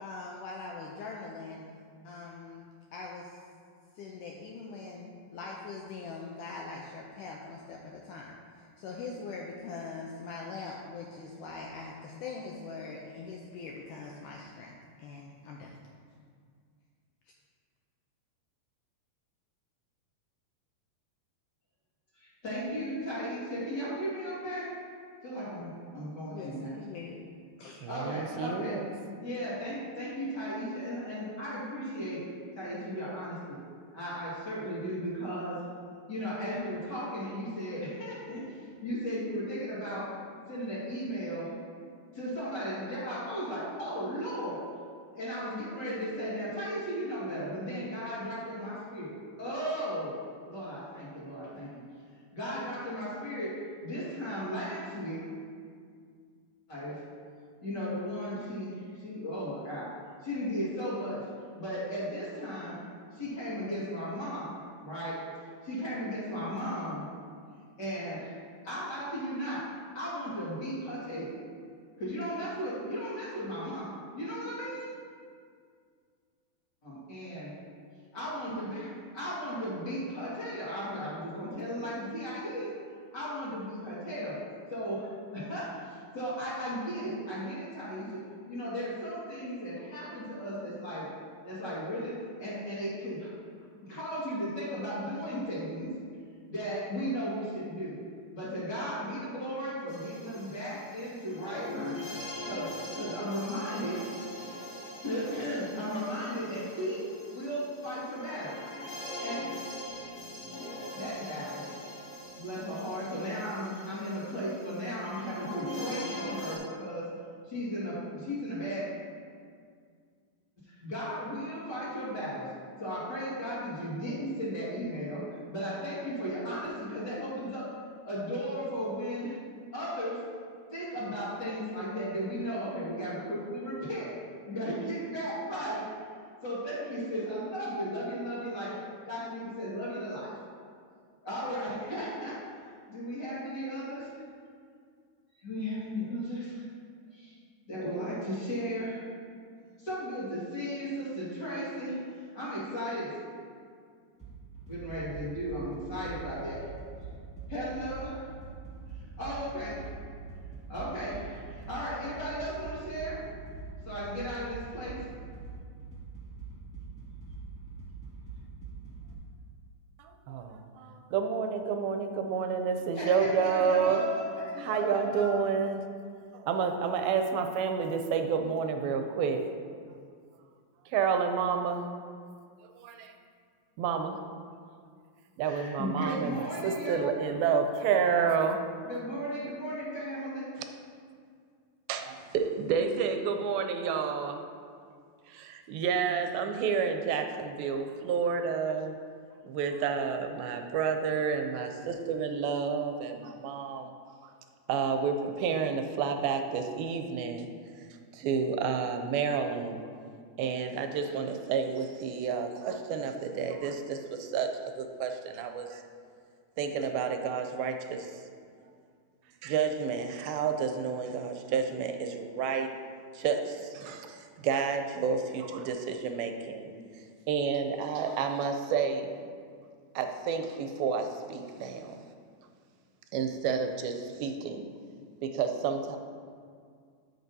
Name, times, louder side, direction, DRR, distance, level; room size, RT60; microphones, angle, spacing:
voice 1, 0.0-3.4 4.0-14.7 15.0-15.8 26.3-27.2 27.6-27.9, left 4 dB, 85° left, -1 dB, 1.9 m, -42 dB
voice 2, 22.2-24.7 25.2-26.8 27.9-28.8 29.2-32.2 32.6-33.6 33.9-35.6 36.1-40.1 40.5-41.5 42.1-44.6 45.1-50.1 50.5-51.7 52.3-53.5 53.8-55.2 56.7-56.9 57.6-59.9 60.2-61.2 61.6-62.8 63.1-65.1 65.6-67.1 67.8-68.4 68.6-69.6 69.9-71.3 72.0-74.9 76.8-77.5 78.1-78.9 79.1-82.7 83.1-84.3 84.7-91.1 91.4-93.3 93.8-95.9 96.5-97.9 98.3-102.0 102.4-103.9 105.0-107.0 107.3-108.6 109.2-109.4 111.0-111.6 112.4-117.0 117.5-118.8 120.8-122.5 122.8-125.2 125.5-127.6 128.0-129.4 129.7-130.2 130.7-134.1 134.5-135.8 136.4-140.3 141.2-142.3 142.9-144.2 145.4-146.6 147.1-147.4 147.7-149.0 149.8-152.0 152.3-153.1 154.7-156.6 157.5-158.1 159.2-159.8 160.7-163.1 163.9-165.0 173.0-175.3 185.4-187.0 188.9-190.4, equal, 35° left, -9 dB, 1.9 m, -35 dB
voice 3, 27.8-28.9 170.0-174.1 174.6-175.9 176.3-179.4 180.9-181.8 182.7-183.1 183.8-184.2 185.4-188.6 191.9-194.4 195.3-198.9 199.4-203.9 204.7-207.5 208.1-209.8 210.4-214.5 214.8-215.8 216.6-218.1 219.4-222.7 223.1-226.7 227.3-229.1 230.0-232.0 233.1-234.7 235.2-236.0, right 6 dB, 85° right, 6 dB, 2.4 m, -30 dB
sound 1, 99.9-116.6, left 1 dB, 60° left, 3.3 m, -42 dB
sound 2, 154.2-169.1, right 4 dB, 5° right, 0.7 m, -44 dB
13.0 x 6.2 x 2.7 m, 2.1 s
omnidirectional pair, 4.3 m